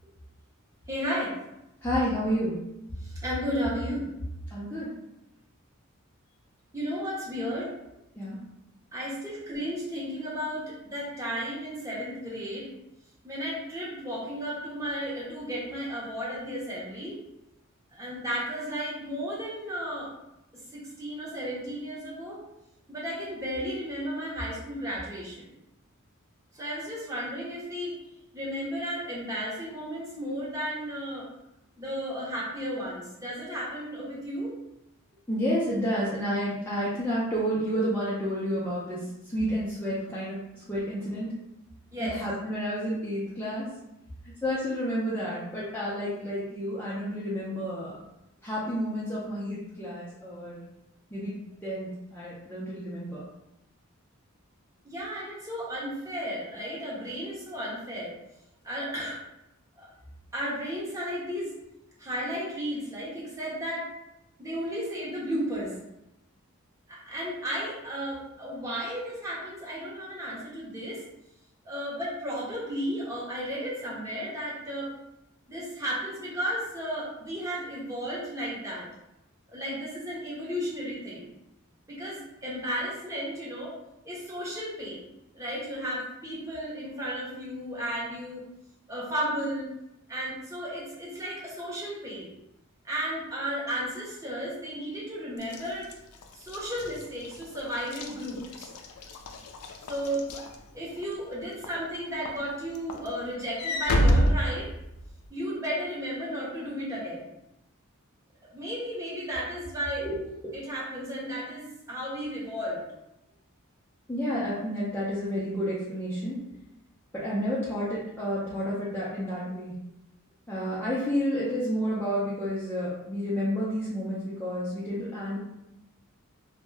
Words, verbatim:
Hey, hi. Hi, how are you? I'm good. How are you? I'm good. You know what's weird? Yeah. I still cringe thinking about that time in seventh grade when I tripped walking up to my to get my award at the assembly, and that was like more than uh, sixteen or seventeen years ago. But I can barely remember my high school graduation. So I was just wondering if we remember our embarrassing moments more than uh, the happier ones. Does it happen with you? Yes, it does. And I, I think I've told you were the one I told you about this sweet and sweat kind of sweat incident that Yes. happened when I was in eighth class. So I still remember that. But uh, like like you, I don't really remember happy moments of my eighth class or maybe tenth. I don't really remember. Yeah, and it's so unfair, right? Our brain is so unfair. Our, our brains are like these highlight reels, like, except that they only save the bloopers. And I, uh, why this happens, I don't have an answer to this. Uh, but probably, uh, I read it somewhere that uh, this happens because uh, we have evolved like that. Like, this is an evolutionary thing. Because embarrassment, you know, is social pain, right? You have people in front of you and you uh, fumble, and so it's it's like a social pain. And our ancestors, they needed to remember social mistakes to survive in groups. So if you did something that got you uh, rejected by your tribe, you'd better remember not to do it again. Maybe maybe that is why it happens, and that is how we've evolved. Yeah, I think that, that is a very good explanation. But I've never thought it uh, thought of it that in that way. Uh, I feel it is more about because uh, we remember these moments because we tend to an-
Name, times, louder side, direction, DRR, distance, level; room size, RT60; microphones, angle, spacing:
voice 1, 0.9-1.3 3.0-4.1 6.7-7.7 8.9-12.7 13.2-17.2 17.9-20.1 20.7-22.4 22.9-25.4 26.5-28.0 28.3-31.3 31.8-34.5 41.9-42.2 54.8-58.1 58.6-59.2 59.8-59.9 60.3-61.5 62.0-63.9 64.4-65.8 66.9-71.0 71.6-74.9 75.5-78.9 79.5-81.3 81.9-83.7 84.0-85.0 85.3-88.4 88.9-89.7 90.1-92.3 92.8-95.9 96.3-98.7 99.9-100.3 100.7-104.7 105.3-107.3 108.5-110.1 110.5-112.8, equal, 15° right, -6 dB, 0.7 m, -34 dB
voice 2, 1.8-2.6 4.5-4.9 8.2-8.4 35.3-40.4 40.7-41.3 42.0-43.7 44.4-48.0 48.4-50.6 51.1-53.2 110.0-110.2 114.1-116.4 117.1-119.7 120.5-125.4, equal, 10° left, -9 dB, 0.4 m, -30 dB
Walk footsteps / Slam, 95.4-101.1 101.6-101.9 102.3-105.3, equal, 90° left, 0.4 m, -29 dB
2.6 x 2.2 x 3.2 m, 0.87 s
head